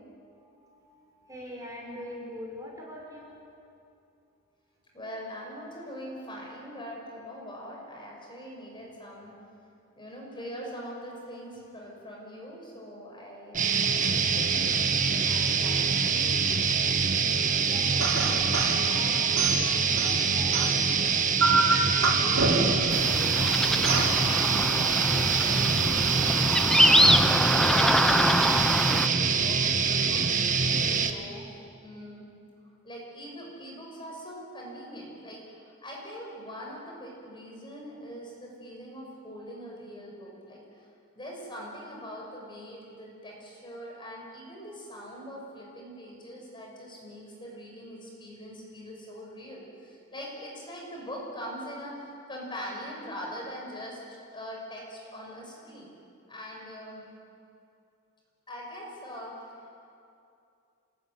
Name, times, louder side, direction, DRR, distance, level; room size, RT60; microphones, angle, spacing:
voice 1, 0.4-3.3 17.7-18.4 18.9-20.6, left 1 dB, 15° right, -2 dB, 6.2 m, -43 dB
voice 2, 4.9-9.3 9.9-13.6 13.9-16.3 22.8-26.5 27.1-32.3 32.8-40.6 41.1-54.0 54.3-55.9 56.3-57.0 58.5-59.8, equal, 25° left, -2 dB, 6.5 m, -42 dB
sound 1, 13.5-31.1, right 5 dB, 40° right, 1.7 m, -25 dB
sound 2, 18.0-18.8 19.4-21.0 21.4-22.9 23.8-24.2, right 3 dB, 75° right, 4.7 m, -26 dB
sound 3, 22.9-29.1, equal, ahead, 0.8 m, -24 dB
27.0 x 22.0 x 9.4 m, 2.5 s
head